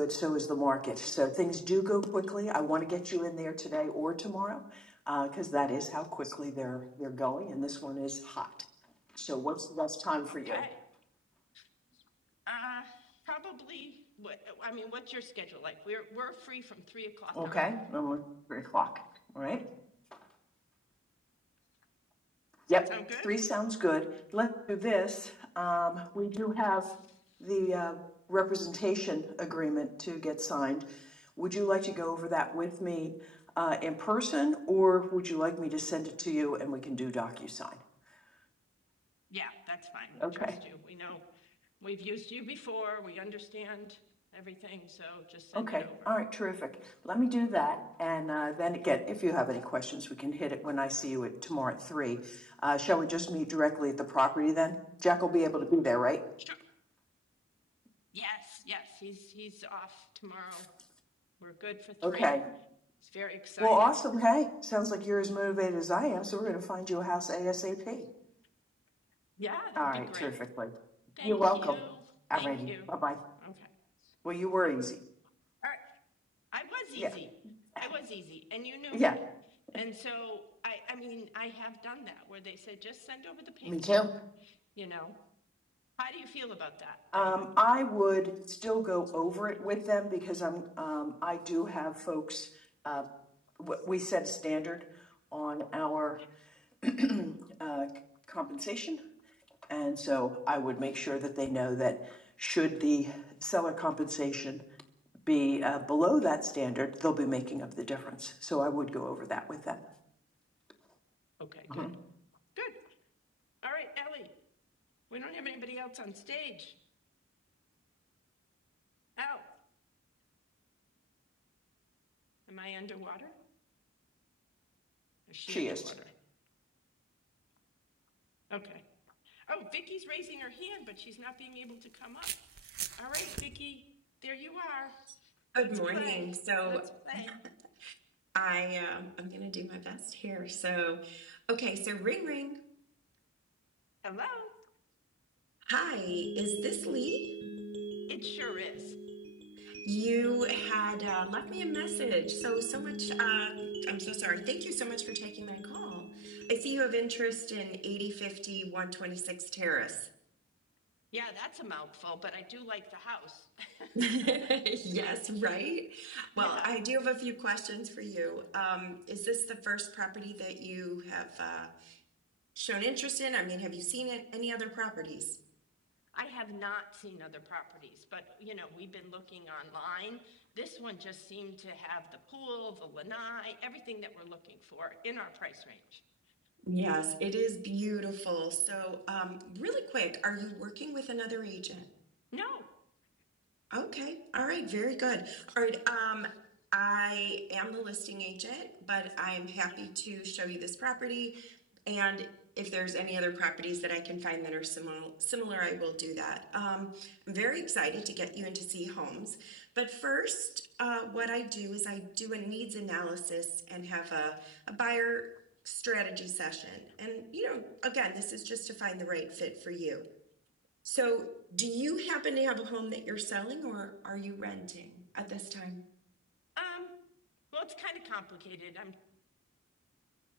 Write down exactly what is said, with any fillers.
But so is the market. So things do go quickly. I want to get you in there today or tomorrow because uh, that is how quickly they're they're going. And this one is hot. So what's the best time for you? Uh, probably. What, I mean, what's your schedule like? We're we're free from three o'clock. Okay, well, three o'clock. All right. Yep. Sound good? Three sounds good. Let's do this. Um, we do have the uh, representation agreement to get signed. Would you like to go over that with me uh, in person, or would you like me to send it to you and we can do DocuSign? Yeah, that's fine. We okay. Trust you. We know we've used you before. We understand everything, so just send okay. it over. All right, terrific. Let me do that, and uh, then again, if you have any questions, we can hit it when I see you at, tomorrow at three. Uh, shall we just meet directly at the property then? Jack will be able to be there, right? Sure. Yes, yes, he's he's off tomorrow. We're good for three. Okay. It's very exciting. Well, awesome. Hey, sounds like you're as motivated as I am, so we're going to find you a house ASAP. Yeah, all right, terrifically. Thank you're welcome. You. All right, you. Bye-bye. Okay. Well, you were easy. All right. I was easy. Yeah. I was easy, and you knew yeah. me. And so, I, I mean, I have done that, where they said, just send over the paper. Me too. You know. How do you feel about that? Um, I would still go over it with them because I'm, um, I do have folks, uh, we set a standard on our uh, compensation. And so I would make sure that they know that should the seller compensation be uh, below that standard, they'll be making up the difference. So I would go over that with them. Okay, good. Mm-hmm. Good. All right, Ellie. We don't have anybody else on stage. Oh. Am I underwater? Is she, she underwater? Is. Okay. Oh, Vicky's raising her hand, but she's not being able to come up. All right, Vicky, there you are. Good Let's morning. Play. So I, uh, I'm going to do my best here. So, okay, so ring, ring. Hello. Hi, is this Lee? It sure is. You had uh, left me a message. So, so much, uh, I'm so sorry. Thank you so much for taking my call. I see you have interest in eighty fifty one twenty-six Terrace. Yeah, that's a mouthful, but I do like the house. Yes, right? Well, yeah. I do have a few questions for you. Um, is this the first property that you have uh, shown interest in? I mean, have you seen it, any other properties? I have not seen other properties, but, you know, we've been looking online. This one just seemed to have the pool, the lanai, everything that we're looking for in our price range. Yes, it is beautiful. So, um, really quick, are you working with another agent? No. Okay. All right. Very good. All right. Um, I am the listing agent, but I am happy to show you this property. And if there's any other properties that I can find that are similar, similar, I will do that. Um, I'm very excited to get you in to see homes. But first, uh, what I do is I do a needs analysis and have a, a buyer strategy session. And, you know, again, this is just to find the right fit for you. So do you happen to have a home that you're selling, or are you renting at this time? Um, well, it's kind of complicated. I'm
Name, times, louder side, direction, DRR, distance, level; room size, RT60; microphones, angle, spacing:
voice 1, 0.0-8.5 9.1-10.6 17.3-18.2 18.5-18.9 19.3-19.6 20.1-20.2 22.7-22.8 23.2-26.8 27.4-28.0 28.3-31.1 31.4-37.8 40.2-40.5 45.5-54.8 55.0-56.2 60.5-60.6 62.0-62.4 63.6-68.0 69.8-70.7 71.2-71.8 72.3-73.2 74.2-75.0 77.0-77.1 77.8-77.9 78.9-79.2 83.6-84.1 87.1-92.5 92.8-93.1 93.6-94.8 95.3-96.2 96.8-97.9 98.3-99.0 99.7-104.6 105.3-109.8 111.7-111.9 125.5-125.8, equal, 5° left, 2 dB, 3.0 m, -32 dB
voice 2, 10.3-10.8 11.5-11.7 12.5-17.6 22.7-23.3 39.3-41.5 41.8-44.0 44.3-46.1 56.5-56.6 58.1-60.7 61.4-62.3 63.0-63.9 69.4-70.3 71.2-72.0 72.3-72.9 73.4-73.7 74.0-74.1 75.6-75.8 76.5-77.3 77.8-79.1 79.7-83.9 84.5-85.1 86.0-87.3 96.2-96.3 111.5-111.9 112.6-112.7 113.6-114.3 115.1-116.7 119.2-119.4 122.5-123.3 125.3-126.0 128.5-128.8 129.3-132.3 132.6-132.7 133.0-133.8 134.2-135.1 135.6-136.4 136.7-136.8 137.0-137.3 144.0-144.5 148.1-148.9 157.3-157.4 161.1-164.0 165.5-165.6 166.4-166.7 176.1-186.0 192.3-192.6 202.8-202.9 226.6-226.9 227.5-228.9, left 4 dB, 85° left, 6 dB, 2.4 m, -42 dB
sound 1, 130.3-130.4 131.5-133.5, right 10 dB, 50° right, 1.6 m, -40 dB
voice 3, 135.5-136.8 137.1-137.4 137.8-137.9 138.3-142.6 145.7-147.3 149.6-160.1 163.9-172.0 172.6-175.3 186.7-191.8 193.7-196.3 196.7-201.6 201.9-202.3 202.6-215.3 215.6-220.1 220.8-225.8, right 4 dB, 85° right, 4 dB, 3.2 m, -35 dB
sound 2, 146.1-158.1, right 3 dB, 30° right, 4.9 m, -43 dB
30.0 x 24.5 x 5.4 m, 0.68 s
head